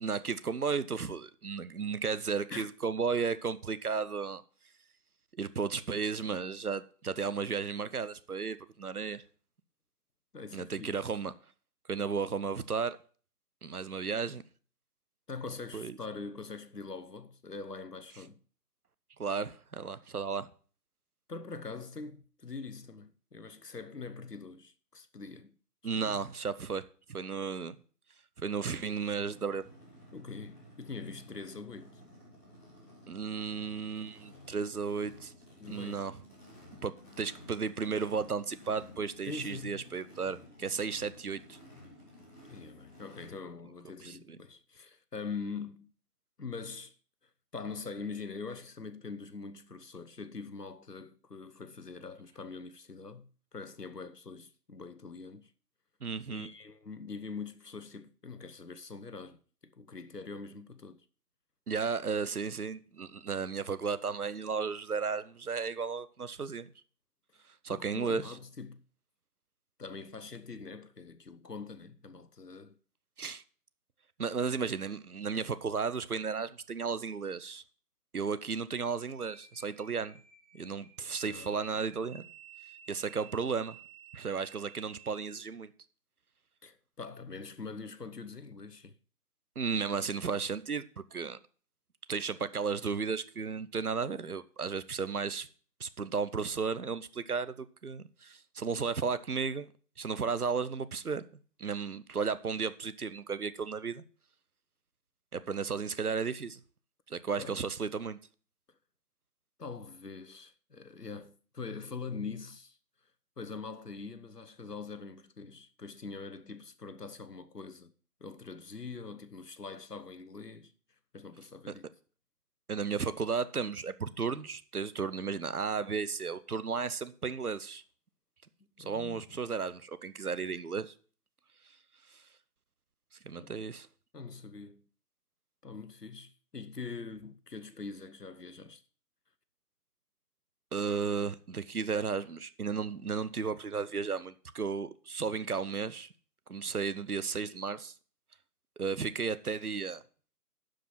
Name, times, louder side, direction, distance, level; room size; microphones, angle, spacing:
voice 1, 0.0-4.4 5.4-9.2 10.5-11.3 11.9-13.0 13.6-14.4 15.7-15.9 19.2-20.5 25.8-26.8 27.1-27.8 28.4-29.6 33.1-35.3 35.7-36.2 36.8-41.6 44.0-44.4 56.0-56.5 61.7-66.7 67.6-68.3 73.2-73.4 74.2-77.6 78.1-80.2 80.5-82.3 82.9-83.8 84.1-85.7 89.6-91.4 92.1-95.5 95.8-99.7 100.0-101.3 101.6-104.0 105.3-106.6 107.1-108.2 121.7-121.8 122.7-127.8 128.9-130.9 132.1-132.2 133.2-133.9 140.7-146.1 146.5-147.9 148.8-150.0, right 5 dB, 65° right, 0.9 m, -34 dB
voice 2, 10.3-11.0 15.3-18.4 21.3-25.5 25.9-26.2 30.1-32.0 35.6-36.1 39.3-39.9 42.5-45.9 46.4-46.9 47.5-55.5 56.3-59.4 59.7-61.0 67.7-68.8 69.8-72.8 81.2-81.5 86.6-88.9 107.4-107.6 109.6-112.8 113.4-117.9 118.2-120.7 121.1-121.8 128.8-129.2 133.4-133.6 134.1-134.8 135.6-138.8, left 4 dB, 80° left, 1.2 m, -43 dB
Race car auto racing / Idling / Accelerating revving vroom, 28.8-43.3, left 1 dB, 10° left, 2.4 m, -54 dB
sound 1, 79.0-85.4, right 7 dB, 15° right, 2.6 m, -54 dB
11.5 x 5.1 x 5.9 m
figure-of-eight pair, 155°, 48 cm